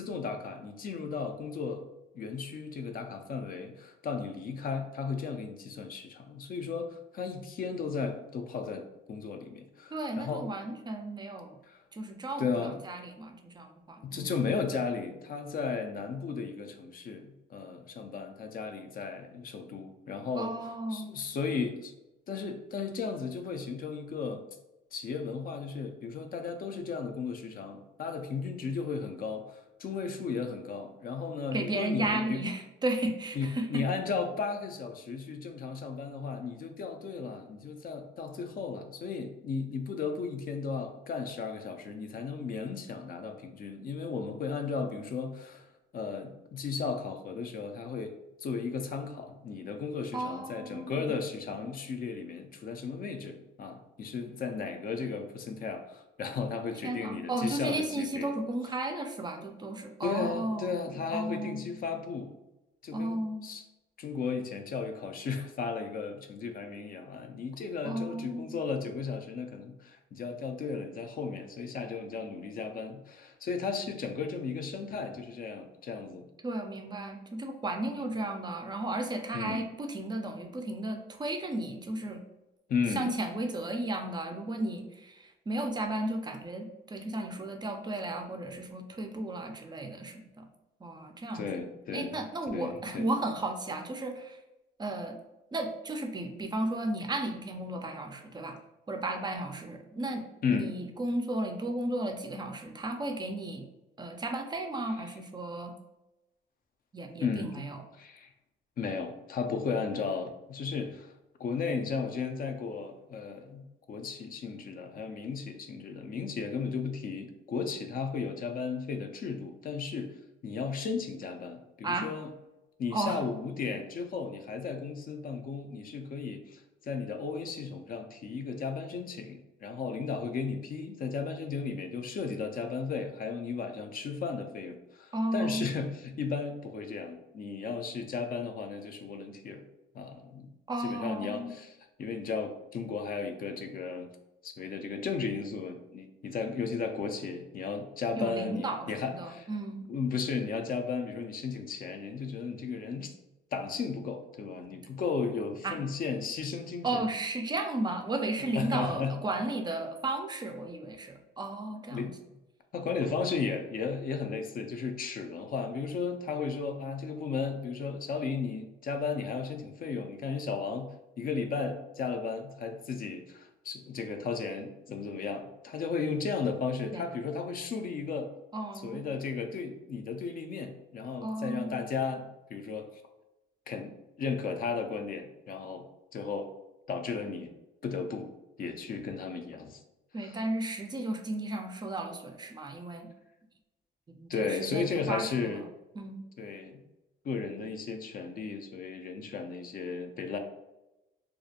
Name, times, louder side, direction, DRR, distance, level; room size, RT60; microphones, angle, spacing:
voice 1, 0.0-1.9 2.1-10.5 11.7-11.8 12.4-12.8 14.0-20.5 20.9-21.9 22.3-24.4 24.9-32.5 33.4-45.7 45.9-58.3 60.0-62.4 62.8-63.2 63.4-63.6 64.0-76.3 78.0-78.1 79.3-79.7 82.7-83.1 91.3-92.2 92.5-93.1 100.4-100.7 107.2-107.7 107.9-108.3 108.8-111.1 111.4-122.3 122.8-139.6 139.9-140.5 140.8-144.1 144.4-149.5 149.9-153.1 153.5-157.0 158.5-159.2 161.9-162.1 162.7-178.3 178.8-182.9 183.7-186.5 186.9-187.5 187.8-188.3 188.6-189.8 190.2-190.4 194.3-195.7 196.4-196.8 197.2-200.4, left 5 dB, 45° left, 6 dB, 0.4 m, -35 dB
voice 2, 9.9-11.6 11.9-14.3 20.3-21.1 31.5-33.8 50.1-51.1 56.8-60.7 61.1-61.6 62.9-63.5 67.8-68.6 76.4-82.2 82.9-90.5 90.8-91.6 91.9-94.4 94.8-95.2 95.5-98.6 98.9-100.2 100.5-103.7 104.0-105.7 106.9-107.8 121.8-122.1 122.9-123.2 135.1-135.7 140.7-141.5 148.2-149.9 155.6-155.8 156.8-162.1 163.0-163.1 176.9-177.0 178.5-179.0 181.2-181.8 190.1-193.1 194.2-195.6 196.0-196.2, right 2 dB, 20° right, 5 dB, 0.3 m, -34 dB
2.4 x 2.1 x 2.7 m, 0.96 s
cardioid pair, 90°, 20 cm